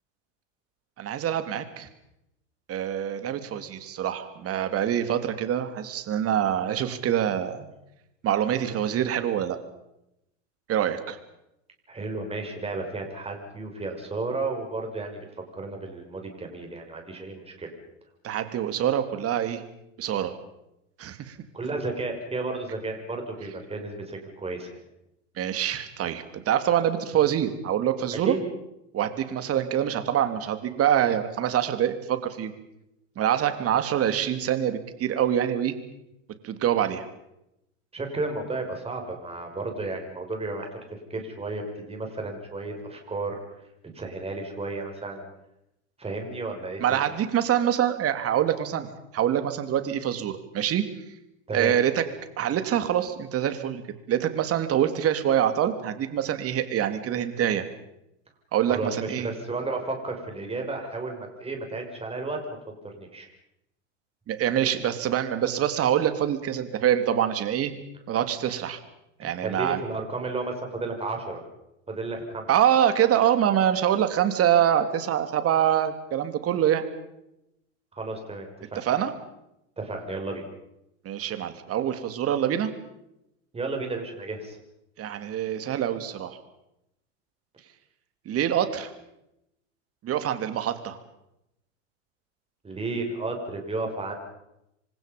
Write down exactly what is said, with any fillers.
انا عايز العب معاك. آه لعبه فوازير الصراحه، ما بقالي فتره كده حاسس ان انا اشوف كده معلوماتي في الفوازير حلوه ولا لا. ايه رايك؟ حلو، ماشي. لعبة فيها تحدي وفيها إثارة وبرضه يعني بتفكرنا بالماضي الجميل، يعني ما عنديش أي مشكلة. تحدي واثاره وكلها ايه؟ اثاره. كلها ذكاء، فيها برضه ذكاء، برضه بيبقى فيها نسبة ذكاء كويسة يعني. ماشي طيب، انت عارف طبعا لعبه الفوازير، هقول لك فزوره أكيد. وهديك مثلا كده، مش ه- طبعا مش هديك بقى يعني خمس عشر دقائق تفكر فيهم. انا عايزك من عشرة ل عشرين ثانيه بالكتير قوي يعني، وايه وت- وتجاوب عليها. شايف كده الموضوع يبقى صعب، مع برضه يعني الموضوع بيبقى محتاج تفكير شوية، بتدي مثلا شوية أفكار، بتسهلها لي شوية مثلا. فاهمني ولا إيه ما انا الدنيا؟ هديك مثلا مثلا يعني هقول لك مثلا هقول لك مثلا دلوقتي ايه فزوره، ماشي؟ آه تمام. لقيتك حلتها خلاص، انت زي الفل كده. لقيتك مثلا طولت فيها شويه عطلت، هديك مثلا ايه يعني كده هنتايه. اقول لك خلاص مثلا ماشي، بس ايه. وأنا بفكر في الإجابة حاول ما ت- إيه ما تعدش عليا الوقت، ما توترنيش. م- ماشي، بس بقى- بس بس هقول لك فاضل كذا، انت فاهم طبعا، عشان ايه ما تقعدش تسرح يعني خليني في ما. الأرقام، اللي هو مثلا فاضلك عشرة، فاضلك خمسة. اه كده اه ما ما- مش هقول لك خمسه، تسعه، سبعه، الكلام ده كله يعني. خلاص تمام، اتفقنا. اتفقنا. اتفقنا، يلا بينا. ماشي يا معلم، اول فزوره يلا بينا. يلا بينا يا باشا، انا جاهز. يعني سهله قوي الصراحه. ليه القطر بيقف عند المحطه؟ ليه القطر بيقف عند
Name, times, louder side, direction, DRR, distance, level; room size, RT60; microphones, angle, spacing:
voice 1, 1.0-1.9 2.7-7.7 8.2-9.6 10.7-11.2 18.2-19.6 20.0-20.3 21.0-21.4 25.4-28.4 28.9-32.5 33.1-35.7 36.4-37.0 46.8-50.8 51.5-52.0 52.4-53.8 54.1-57.6 58.5-59.3 64.3-67.7 68.1-68.8 69.2-69.8 72.5-76.9 78.7-79.1 81.0-82.7 85.0-86.4 88.2-88.9 90.0-91.0, right 10 dB, 40° right, 9 dB, 3.2 m, -25 dB
voice 2, 11.9-15.2 15.5-17.7 21.5-24.8 28.2-28.4 37.9-40.7 41.1-43.4 43.9-45.3 46.0-47.0 51.5-51.7 58.7-62.6 62.8-63.3 69.4-71.4 71.9-72.5 77.9-78.8 79.8-80.5 83.5-84.6 92.6-94.1, right 3 dB, 15° right, 3 dB, 6.4 m, -33 dB
28.5 x 25.0 x 5.4 m, 0.84 s
hypercardioid pair, 90°, 37 cm